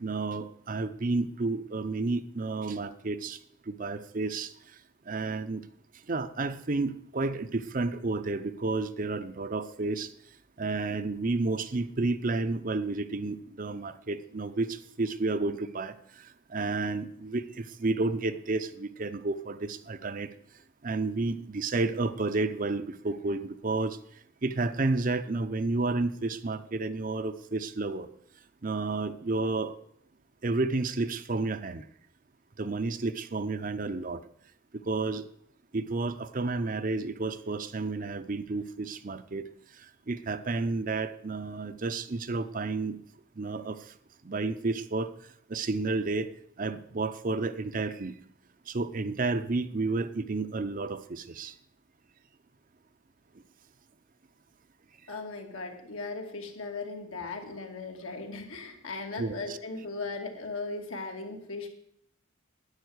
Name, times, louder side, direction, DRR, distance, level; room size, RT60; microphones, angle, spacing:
voice 1, 0.0-3.4 3.7-4.8 5.1-5.6 6.1-10.1 10.6-20.3 20.8-24.0 24.4-28.1 28.6-29.8 30.4-31.9 32.6-34.2 34.7-35.3 35.7-39.5 39.7-43.0 43.4-44.0 44.2-45.1 45.5-46.3 46.6-48.1 48.7-51.5 59.2-59.6, right 3 dB, 40° right, 11 dB, 0.6 m, -31 dB
voice 2, 55.1-61.7, left 3 dB, 80° left, 3 dB, 2.4 m, -38 dB
11.5 x 9.9 x 8.0 m, 0.71 s
head